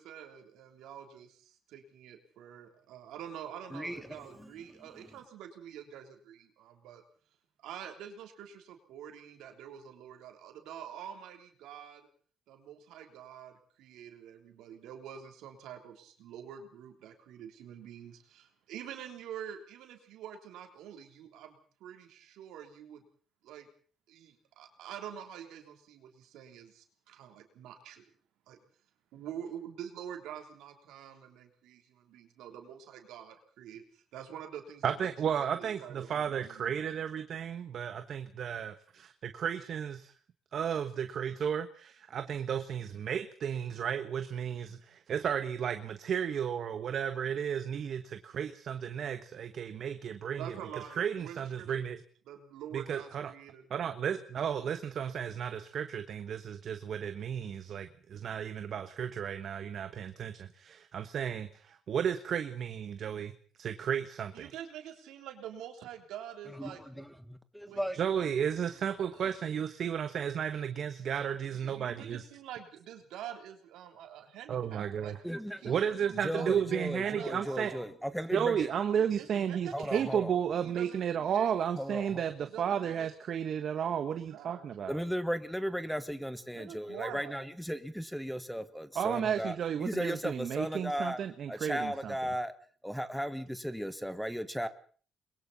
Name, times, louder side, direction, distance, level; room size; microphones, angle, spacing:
voice 1, 0.0-7.0 7.6-12.0 12.5-23.0 23.4-23.7 24.1-28.0 28.5-28.6 29.1-35.1 35.6-37.1 50.4-51.9 52.3-53.7 64.3-67.0 67.7-67.8 69.0-69.3 71.4-75.1 75.6-77.8 78.9-80.0 80.6-81.6 82.4-83.1 83.9-84.7 86.5-87.5, right 9 dB, 90° right, 3.4 m, -47 dB
voice 2, 3.7-4.5 5.0-5.1 66.5-68.0 75.2-75.8 76.2-78.7 79.7-80.3 81.7-82.2 84.9-91.2 91.5-92.5 92.8-94.7, equal, ahead, 1.5 m, -36 dB
voice 3, 34.8-40.1 40.5-50.5 51.0-52.0 52.7-53.3 53.7-63.3 63.6-64.5 67.9-72.3 74.5-75.2 75.6-77.7 78.3-85.0 88.9-92.1, right 8 dB, 60° right, 1.3 m, -33 dB
29.5 x 22.0 x 4.2 m
cardioid pair, 90°, 0 cm